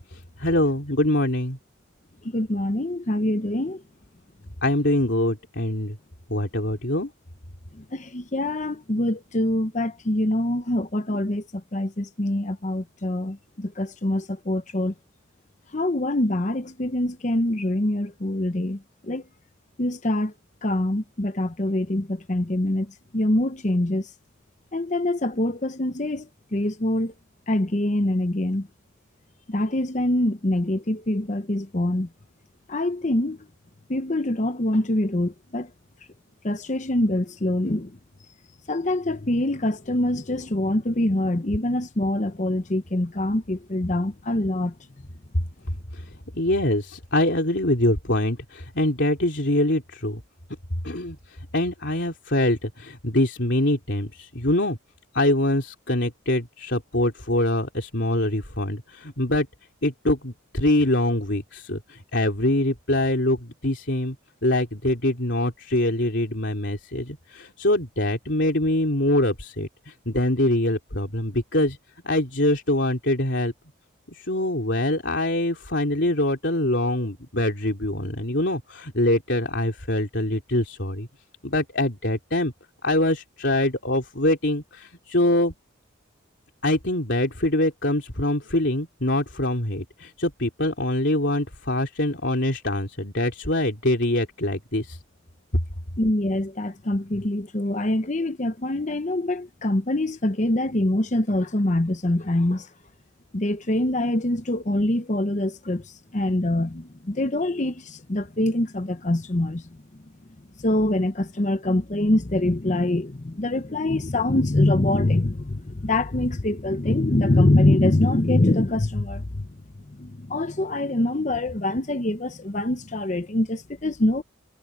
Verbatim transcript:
Hello, good morning. Good morning. How are you doing? I am doing good, and what about you? Yeah, good too. But you know what always surprises me about uh, the customer support role? How one bad experience can ruin your whole day. Like you start calm, but after waiting for twenty minutes, your mood changes. And then the support person says, please hold again and again. That is when negative feedback is born. I think people do not want to be rude, but fr- frustration builds slowly. Sometimes I feel customers just want to be heard. Even a small apology can calm people down a lot. Yes, I agree with your point, and that is really true. And I have felt this many times. You know, I once connected support for a, a small refund, but it took three long weeks. Every reply looked the same, like they did not really read my message. So that made me more upset than the real problem because I just wanted help. So, well, I finally wrote a long bad review online. You know, later I felt a little sorry, but at that time I was tired of waiting. So, I think bad feedback comes from feeling, not from hate. So, people only want fast and honest answer. That's why they react like this. Yes, that's completely true. I agree with your point. I know, but companies forget that emotions also matter sometimes. They train the agents to only follow the scripts and uh, they don't teach the feelings of the customers. So when a customer complains, the reply the reply sounds robotic. That makes people think the company does not care to the customer. Also, I remember once I gave us one star rating just because no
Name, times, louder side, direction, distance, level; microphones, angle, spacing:
voice 1, 0.4-1.6 4.6-6.0 6.3-7.1 45.9-46.0 46.4-50.2 50.8-51.2 51.5-54.8 55.1-59.5 59.8-64.2 64.4-71.8 72.0-73.5 74.1-81.1 81.4-82.5 82.8-85.5 86.6-95.0, left 1 dB, 60° left, 3.5 m, -24 dB
voice 2, 2.2-3.8 7.7-14.9 15.7-19.2 19.8-20.3 20.6-24.1 24.7-27.1 27.5-28.7 29.5-32.1 32.7-33.4 33.9-35.7 36.4-37.9 38.7-44.7 96.0-102.7 103.3-105.8 106.1-109.6 110.6-119.5 119.9-124.2, left 1 dB, 35° left, 0.8 m, -24 dB
head